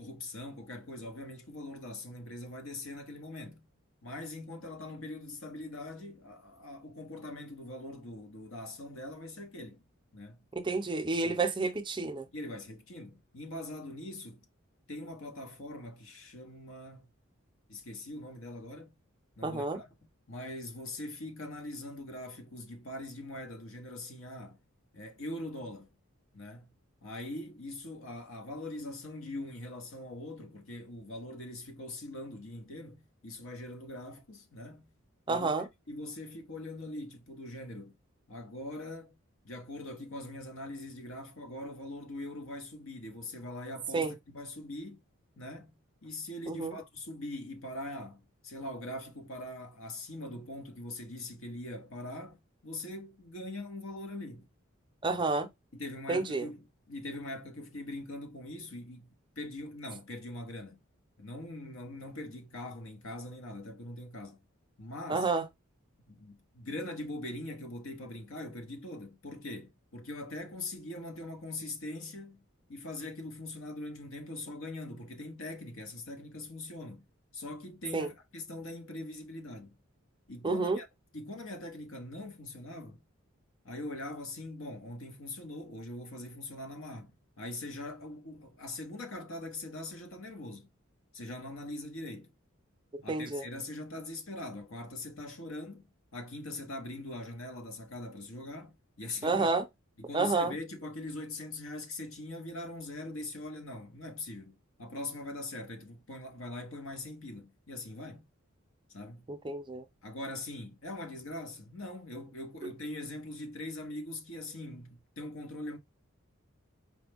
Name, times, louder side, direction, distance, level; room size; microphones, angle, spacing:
voice 1, 0.0-3.6 4.0-9.8 10.1-10.4 11.2-11.4 12.3-14.4 14.9-17.1 17.7-18.9 19.4-19.9 20.3-24.6 24.9-25.9 26.3-26.7 27.0-34.8 35.3-35.5 35.9-37.9 38.3-39.1 39.4-45.0 45.4-45.7 46.0-52.4 52.6-54.5 55.7-59.1 59.4-60.8 61.2-64.4 64.8-65.3 66.1-72.4 72.7-77.0 77.3-79.7 80.3-80.9 81.1-83.0 83.6-87.1 87.4-90.7 91.1-92.3 93.0-95.9 96.1-99.5 100.0-108.3 108.9-109.2 110.0-115.8, left 1 dB, 70° left, 1.2 m, -42 dB
voice 2, 10.5-12.3 19.4-19.8 35.3-35.7 43.9-44.1 46.5-46.8 55.0-55.5 56.1-56.5 65.1-65.4 77.9-78.1 80.4-80.8 92.9-93.5 99.2-99.6 100.1-100.5 109.3-109.8, right 3 dB, 20° right, 0.5 m, -30 dB
4.8 x 2.2 x 3.4 m
head